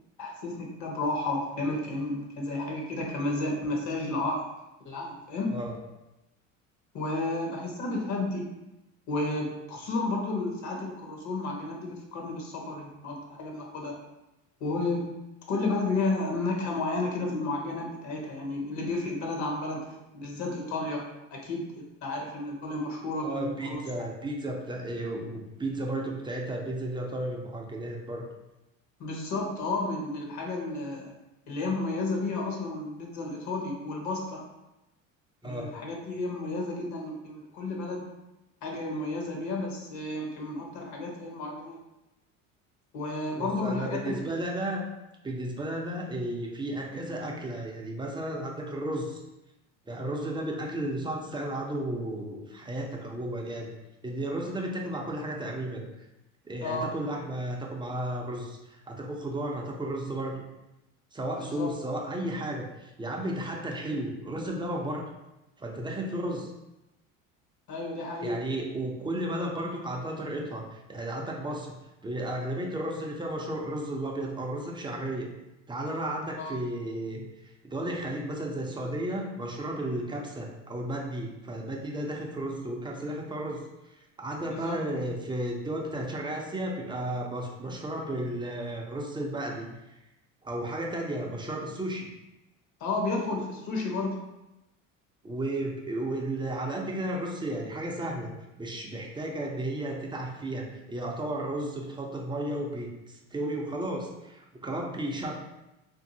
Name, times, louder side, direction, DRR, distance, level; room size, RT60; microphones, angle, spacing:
voice 1, 0.2-4.4 4.8-5.5 6.9-8.5 9.1-14.0 14.6-15.1 15.5-21.1 21.3-21.7 22.0-23.8 29.0-31.1 31.5-34.4 35.4-38.0 38.6-41.8 42.9-44.3 56.6-56.9 61.3-61.7 67.7-68.3 76.4-76.5 84.4-84.8 92.8-94.2, left 2 dB, 45° left, 0 dB, 0.9 m, -32 dB
voice 2, 23.2-28.2 35.4-35.7 43.4-44.8 45.2-49.2 49.9-53.7 54.0-55.8 56.4-60.3 61.1-65.0 65.6-66.5 68.2-71.7 72.0-75.3 75.7-83.6 84.2-89.7 90.4-92.1 95.2-98.3 98.6-105.4, right 1 dB, 15° right, 0 dB, 0.4 m, -33 dB
2.6 x 2.5 x 2.7 m, 0.95 s
hypercardioid pair, 80°, 39 cm